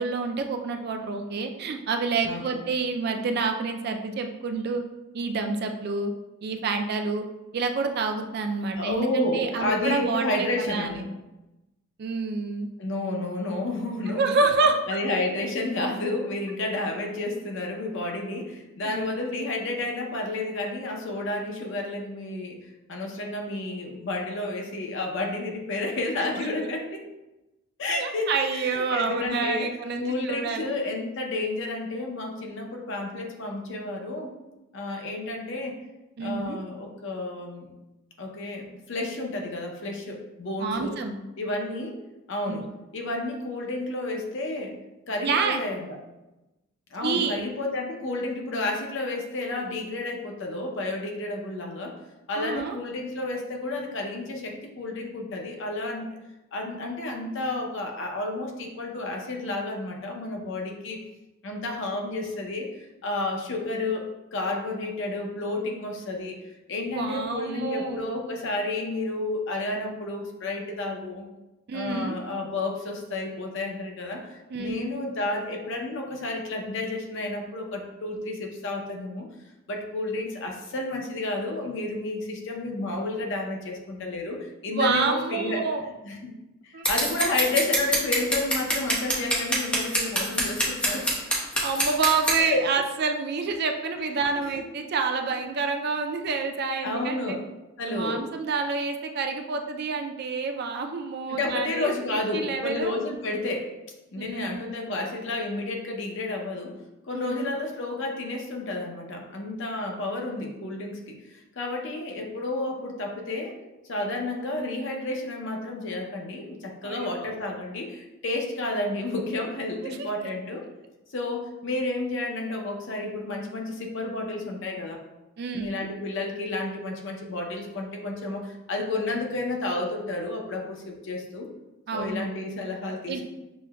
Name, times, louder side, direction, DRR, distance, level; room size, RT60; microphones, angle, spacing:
voice 1, 0.0-4.8 5.1-6.1 6.4-7.2 7.5-11.0 12.0-12.7 14.1-14.8 18.8-19.1 27.9-30.7 36.2-36.6 40.6-41.2 42.5-42.6 45.2-45.6 47.0-47.5 52.3-52.8 66.9-68.0 71.7-72.2 74.5-74.9 84.7-85.8 86.7-86.9 91.6-97.4 97.9-102.9 104.2-104.6 107.1-107.5 116.8-117.4 119.8-120.3 125.4-125.7 131.9-132.3 133.1-133.2, right 4 dB, 50° right, 5 dB, 0.4 m, -28 dB
voice 2, 8.8-11.0 12.8-14.4 14.9-22.6 22.9-27.0 27.8-29.7 30.0-34.3 34.7-35.8 36.2-37.7 38.2-41.0 41.4-41.9 42.3-44.8 45.1-46.0 46.9-51.9 52.3-56.2 56.5-61.0 61.4-62.7 63.0-66.4 66.7-71.3 71.7-79.3 79.7-85.6 86.0-86.3 86.6-91.1 92.4-92.7 94.2-94.5 95.3-95.4 96.8-97.4 97.8-98.2 101.3-103.7 104.1-106.7 107.1-111.2 111.6-113.5 113.9-120.6 121.1-125.0 125.5-131.5 131.9-133.2, left 2 dB, 65° left, 1 dB, 0.6 m, -31 dB
Scissors, 86.9-92.4, right 1 dB, 5° left, 0.7 m, -25 dB
6.3 x 2.2 x 2.2 m, 1.0 s
head